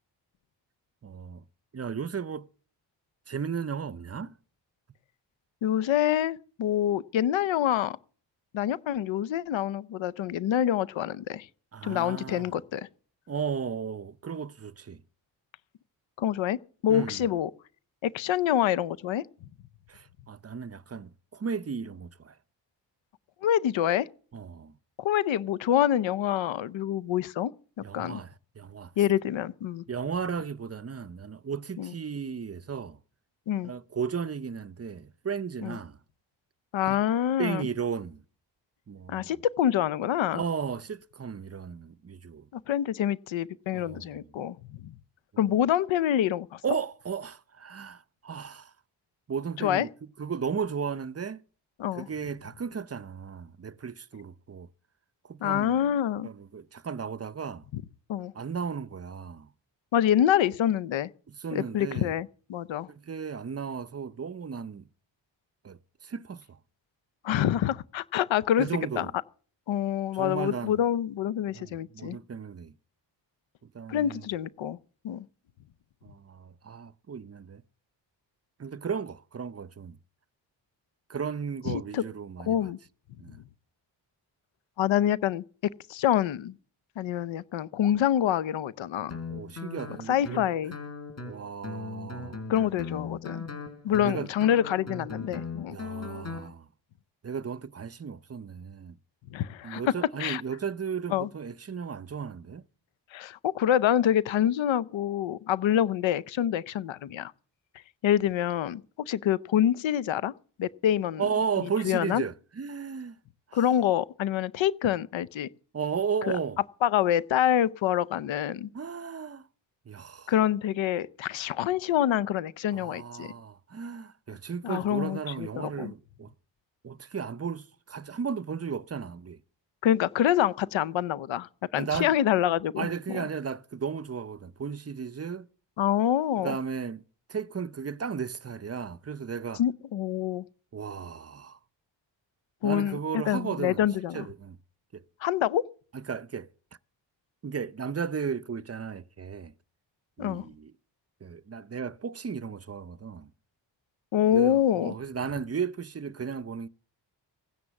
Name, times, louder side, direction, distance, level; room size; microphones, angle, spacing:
voice 1, 1.0-1.4 1.7-2.5 3.3-4.4 11.7-12.5 13.3-15.0 16.9-17.4 19.9-22.4 24.3-24.8 27.8-28.9 29.9-33.0 33.6-36.0 36.8-37.0 37.4-38.2 38.9-39.3 40.3-42.5 43.7-44.3 45.4-45.5 46.6-48.7 49.3-49.9 50.2-51.4 51.9-54.7 55.2-55.8 56.2-57.6 58.3-59.5 61.3-62.1 62.9-64.9 65.6-66.6 68.6-69.1 70.1-70.8 71.5-72.7 73.6-74.3 76.0-77.6 78.6-80.0 81.1-82.7 83.2-83.4 89.3-90.8 91.2-92.4 93.9-94.3 95.7-96.7 97.2-99.0 99.6-102.6 111.2-113.2 113.5-113.6 115.7-116.6 118.7-119.5 119.9-120.3 122.7-126.3 126.8-129.4 131.8-132.2 132.8-135.5 136.4-137.0 137.3-139.6 140.7-141.6 142.6-143.9 144.1-144.6 144.9-145.0 145.9-146.5 147.4-149.5 150.2-150.7 151.2-153.3 154.3-156.7, right 6 dB, 35° right, 0.6 m, -35 dB
voice 2, 5.6-8.0 8.5-11.5 11.8-12.9 16.2-16.6 16.8-17.5 18.0-19.2 23.4-24.1 25.0-27.5 27.9-28.2 29.0-29.8 31.8-31.9 33.5-33.7 35.6-35.8 36.7-37.7 39.1-40.4 42.5-44.6 44.8-44.9 45.4-46.6 49.6-49.9 51.8-52.1 55.4-56.3 57.7-57.8 58.1-58.3 59.9-61.1 61.5-62.9 67.2-68.7 69.0-69.1 69.7-72.2 73.9-74.8 75.0-75.3 81.7-82.0 82.4-82.8 84.8-85.4 85.9-86.6 87.0-89.2 90.1-90.7 92.5-93.5 93.8-95.8 99.3-99.8 100.2-100.4 101.1-101.3 103.1-107.3 108.0-110.3 110.6-111.2 111.8-112.2 113.5-115.5 116.8-118.7 120.3-123.3 124.6-125.9 129.8-133.2 135.8-136.5 139.6-140.4 142.6-144.3 145.2-145.7 150.2-150.5 154.1-154.9, left 10 dB, 85° left, 0.7 m, -26 dB
Guitar, 89.1-96.5, left 4 dB, 35° left, 3.7 m, -39 dB
16.0 x 9.8 x 7.0 m
cardioid pair, 60°, 45 cm